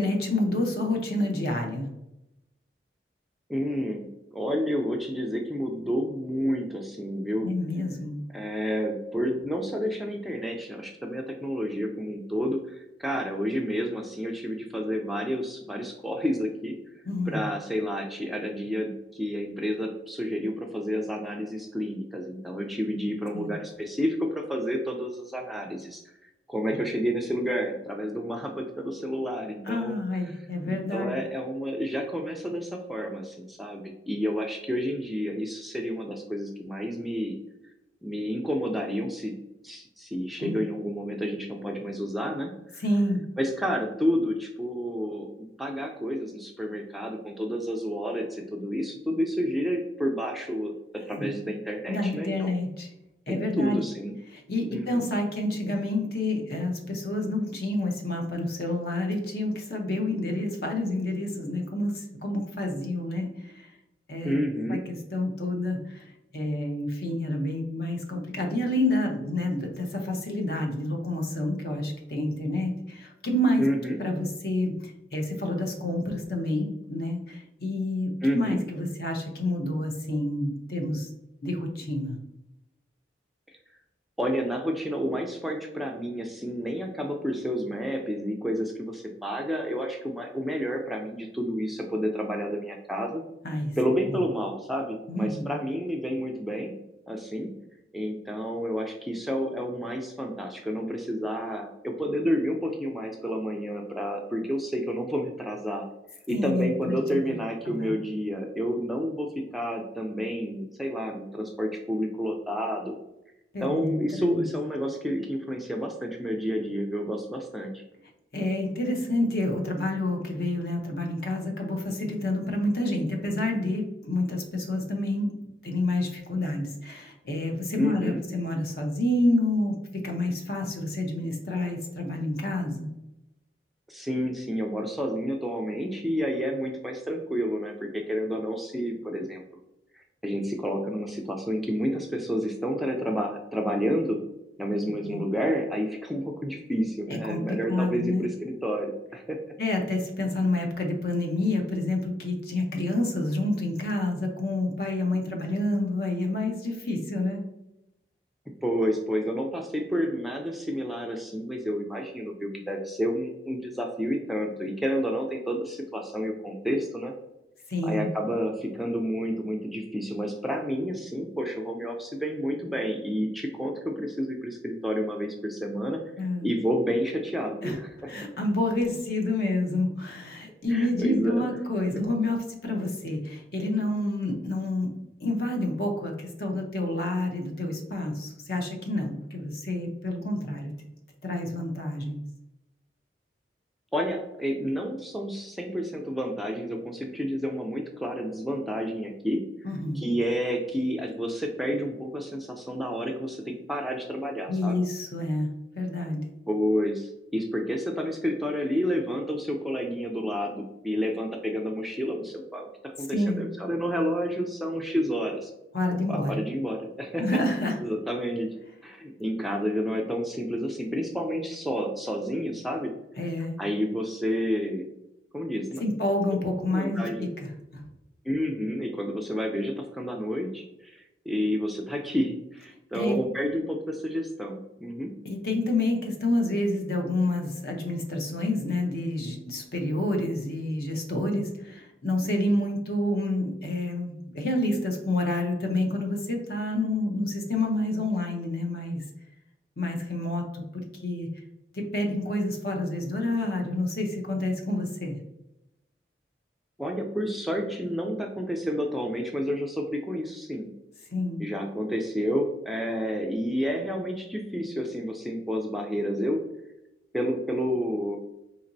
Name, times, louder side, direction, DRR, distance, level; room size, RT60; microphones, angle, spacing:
voice 1, 0.0-1.9 7.4-8.2 17.0-17.4 23.3-23.5 29.7-31.2 40.4-40.6 42.8-43.2 51.1-51.3 51.9-52.9 53.3-53.8 54.3-63.7 64.1-64.4 64.7-66.1 66.3-73.6 74.0-74.7 75.1-81.1 81.4-82.2 93.4-93.8 94.1-94.2 95.1-95.5 106.3-107.2 107.7-107.9 113.5-114.5 118.3-125.3 125.6-132.9 145.0-145.2 147.1-148.3 149.6-157.4 167.7-168.1 176.2-176.5 177.6-177.8 178.1-184.9 185.2-190.7 191.2-192.2 199.6-200.1 204.5-205.5 205.7-206.2 213.1-213.5 215.7-216.4 217.2-217.8 223.2-223.6 225.8-227.9 232.9-233.2 235.2-249.0 249.8-251.3 251.7-255.2 261.1-261.4, left 1 dB, 60° left, 3 dB, 0.7 m, -28 dB
voice 2, 3.5-4.1 4.3-7.5 8.3-16.7 17.3-26.0 26.5-30.0 30.3-30.4 30.7-37.4 38.0-39.3 39.6-42.5 43.4-50.7 51.1-52.5 53.3-54.1 54.7-55.1 64.2-64.8 73.6-74.0 78.2-78.6 84.2-93.2 93.8-96.7 97.1-97.5 97.9-105.8 106.3-113.0 113.6-117.8 127.8-128.2 133.9-139.4 139.9-144.2 144.6-149.4 158.6-167.1 167.8-176.0 176.4-178.1 180.7-181.5 193.9-199.4 199.9-204.8 206.5-215.5 215.9-217.2 217.8-218.5 218.8-222.9 223.6-224.9 225.3-225.9 226.7-227.3 228.3-235.1 256.8-260.7 261.4-266.4 267.1-268.2, equal, ahead, 1 dB, 0.3 m, -30 dB
4.1 x 2.9 x 2.6 m, 0.88 s
head